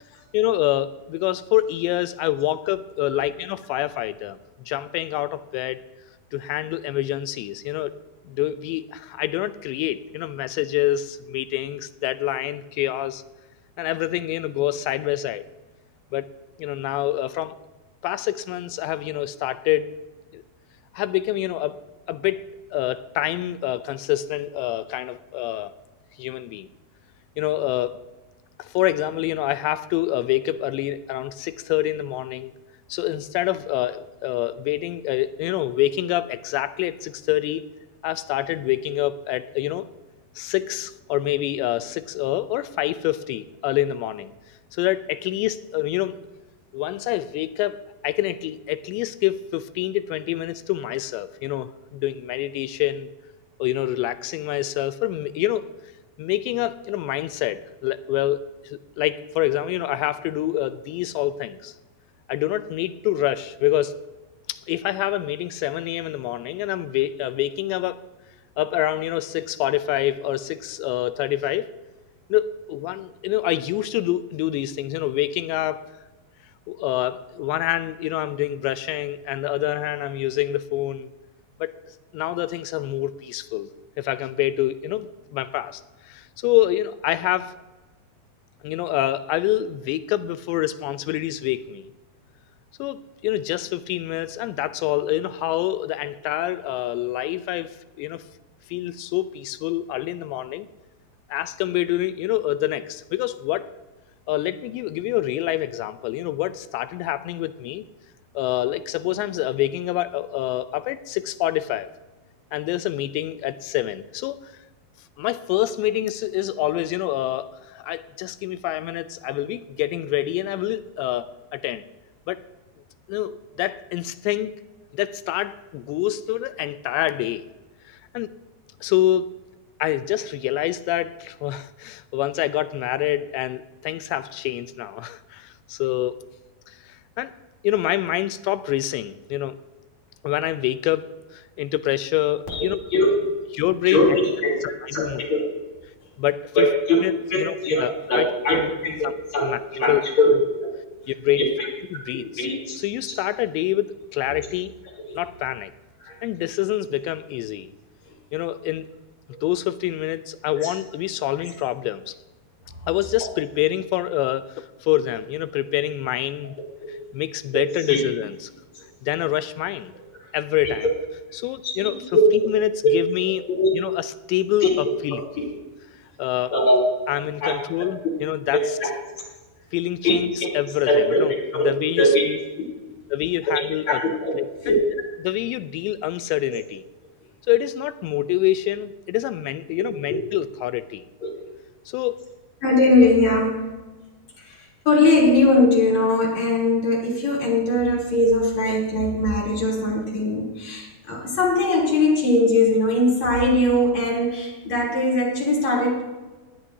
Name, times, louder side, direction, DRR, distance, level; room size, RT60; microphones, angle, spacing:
voice 1, 0.3-4.4 4.7-5.8 6.3-7.9 8.3-13.2 13.8-15.4 16.1-16.3 16.6-17.6 18.0-20.0 20.3-20.4 20.9-21.8 22.1-22.4 22.7-25.7 26.2-26.7 27.4-28.0 28.6-32.5 32.9-37.6 38.0-39.9 40.4-44.3 44.7-46.3 46.7-47.8 48.0-53.1 53.6-55.6 56.2-58.4 58.6-61.7 62.3-63.9 64.5-68.0 68.6-71.7 72.3-75.8 76.7-81.1 81.6-81.7 82.1-83.7 84.0-85.8 86.1-87.5 88.6-91.9 92.8-97.7 98.0-98.2 98.7-100.7 101.3-103.7 104.3-107.8 108.4-111.9 112.5-114.4 115.2-121.8 122.3-122.4 123.1-124.5 124.9-127.5 127.9-128.3 128.8-129.3 129.8-136.1 136.7-136.8 137.2-137.3 137.6-139.6 140.2-141.1 141.3-142.8 143.5-144.0 144.9-145.2 146.2-146.7 147.0-147.1 147.4-148.3 148.5-148.7 149.0-149.1 149.4-149.6 149.9-150.0 151.1-151.5 151.9-152.5 152.8-154.7 155.1-155.7 156.2-157.7 158.3-158.9 159.4-162.1 162.9-166.5 167.1-168.5 169.0-169.9 170.3-170.9 171.4-172.0 172.5-173.4 173.7-174.7 175.0-175.2 176.2-176.5 177.1-178.6 179.7-181.3 181.6-182.4 183.1-184.0 184.3-184.5 185.2-186.8 187.5-191.0 191.9-192.2, left 15 dB, 90° left, 14 dB, 2.8 m, -26 dB
voice 2, 142.9-143.3 143.9-145.4 146.5-147.0 147.3-149.4 149.7-149.9 150.2-150.3 152.4-152.8 153.1-153.2 154.4-154.5 155.1-155.2 156.0-156.2 160.6-160.7 166.8-167.0 167.5-168.0 168.8-168.9 170.6-170.7 171.6-172.5 173.5-173.7 174.6-174.7 176.5-176.8 177.4-177.5 180.0-180.1 180.9-181.7 182.0-182.2 182.5-182.6 183.9-184.3 184.6-184.7 186.5-186.6 191.2-191.5 192.6-193.6 194.4-206.0, left 2 dB, 40° left, -3 dB, 4.2 m, -20 dB
19.5 x 13.5 x 2.8 m, 1.2 s
omnidirectional pair, 5.0 m